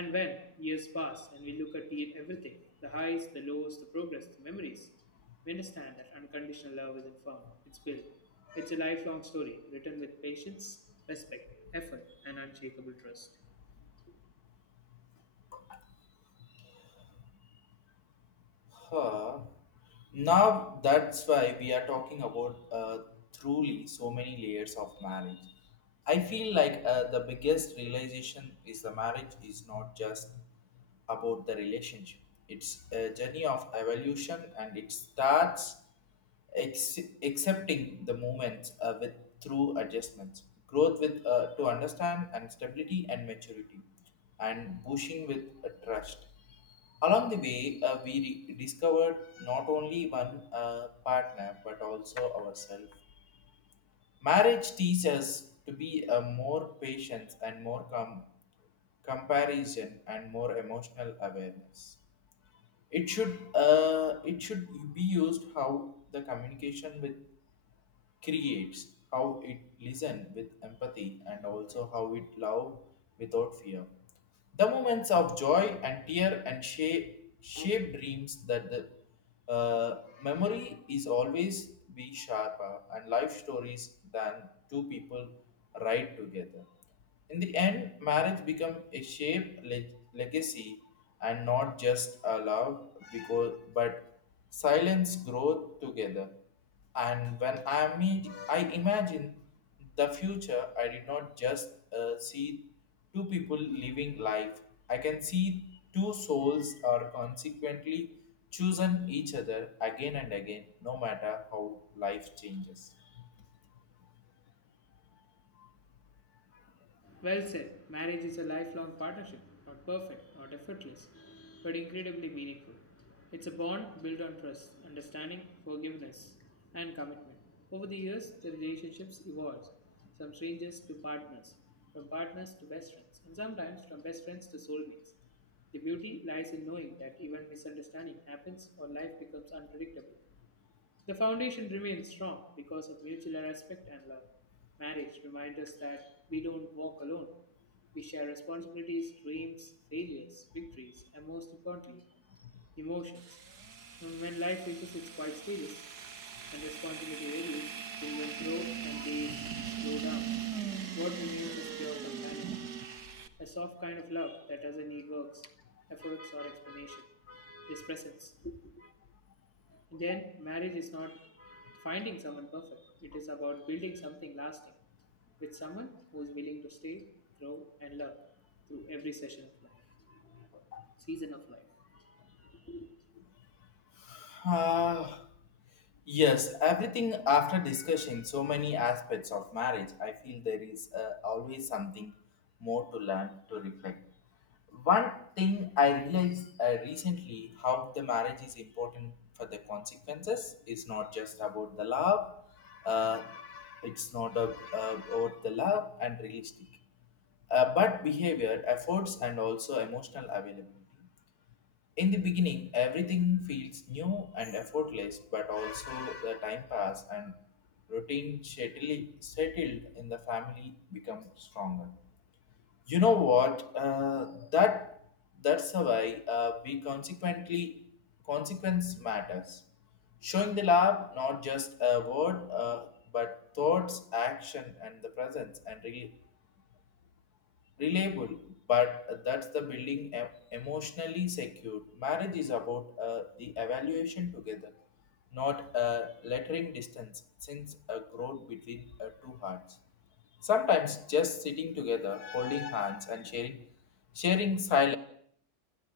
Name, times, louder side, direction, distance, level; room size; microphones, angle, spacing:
voice 1, 0.0-4.9 5.4-8.1 8.5-10.8 11.1-13.3 117.0-131.6 131.9-135.0 135.7-140.1 141.1-144.2 144.8-147.3 147.9-152.0 152.8-153.2 154.0-155.8 156.5-160.3 161.0-162.6 163.4-165.5 165.9-168.9 169.7-174.6 175.4-177.0 177.4-178.1 178.7-179.7 180.1-180.5 181.1-182.9, left 1 dB, 10° left, 2.7 m, -40 dB
voice 2, 18.7-19.5 20.1-25.5 26.1-30.4 31.1-32.1 32.5-35.8 36.5-40.3 40.7-43.8 44.4-46.2 47.0-52.9 54.2-58.2 59.0-61.9 62.9-67.2 68.2-68.9 69.1-72.8 73.2-73.9 74.6-78.9 79.5-83.9 84.1-85.3 85.7-86.7 87.3-90.8 91.2-94.0 94.5-96.3 96.9-99.4 100.0-102.6 103.1-104.6 104.9-105.6 105.9-108.2 108.5-112.9 180.5-180.9 184.1-185.3 186.1-192.1 192.6-194.0 194.7-199.1 199.4-206.5 207.5-210.8 212.0-217.3 217.9-222.0 222.9-225.0 225.4-227.8 228.3-229.6 230.2-236.1 237.8-244.7 245.3-247.1 247.4-249.6 250.4-253.6 254.2-255.0, left 7 dB, 70° left, 1.9 m, -32 dB
sound 1, 153.2-163.3, right 8 dB, 80° right, 2.3 m, -40 dB
29.5 x 19.5 x 8.0 m
omnidirectional pair, 1.7 m